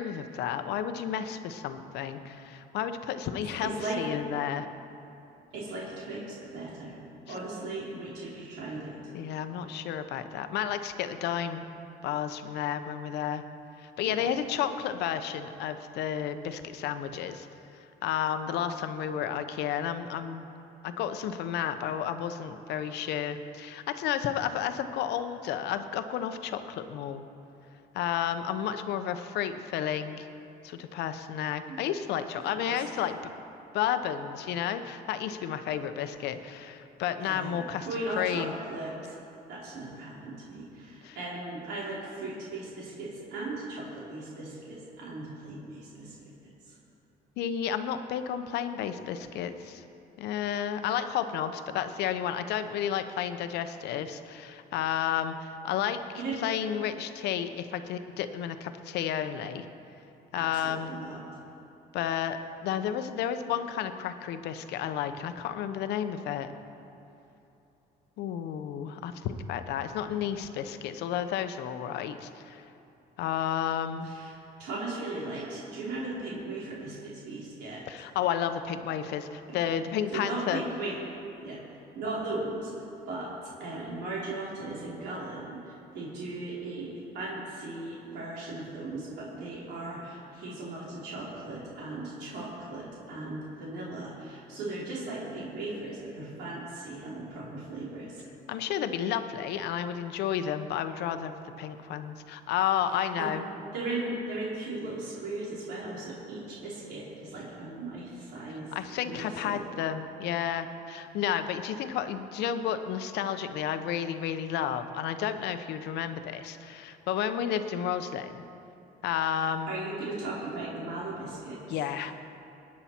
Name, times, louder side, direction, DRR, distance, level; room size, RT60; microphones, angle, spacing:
voice 1, 0.0-4.7 9.1-11.6 12.0-13.4 13.8-17.5 18.0-20.5 20.8-27.2 27.9-30.3 30.6-33.3 33.7-37.9 38.2-38.5 41.0-41.2 47.4-49.8 50.2-56.0 56.4-59.7 60.3-60.9 61.9-66.5 68.2-72.6 73.2-74.1 77.9-80.6 98.5-103.4 108.7-118.4 119.0-119.7 121.7-122.1, left 9 dB, 80° left, 10 dB, 0.8 m, -32 dB
voice 2, 3.6-4.0 5.5-7.0 7.3-9.0 14.0-14.4 31.7-31.8 32.4-32.8 37.2-39.1 39.5-46.1 46.4-46.8 56.1-56.5 60.3-61.2 74.0-77.8 79.5-79.6 80.1-81.0 81.4-81.6 81.9-82.7 83.0-98.2 102.9-103.4 103.7-108.7 109.0-109.6 119.4-121.6, right 2 dB, 85° right, -6 dB, 3.3 m, -37 dB
19.5 x 9.7 x 4.4 m, 2.9 s
cardioid pair, 110°, 17 cm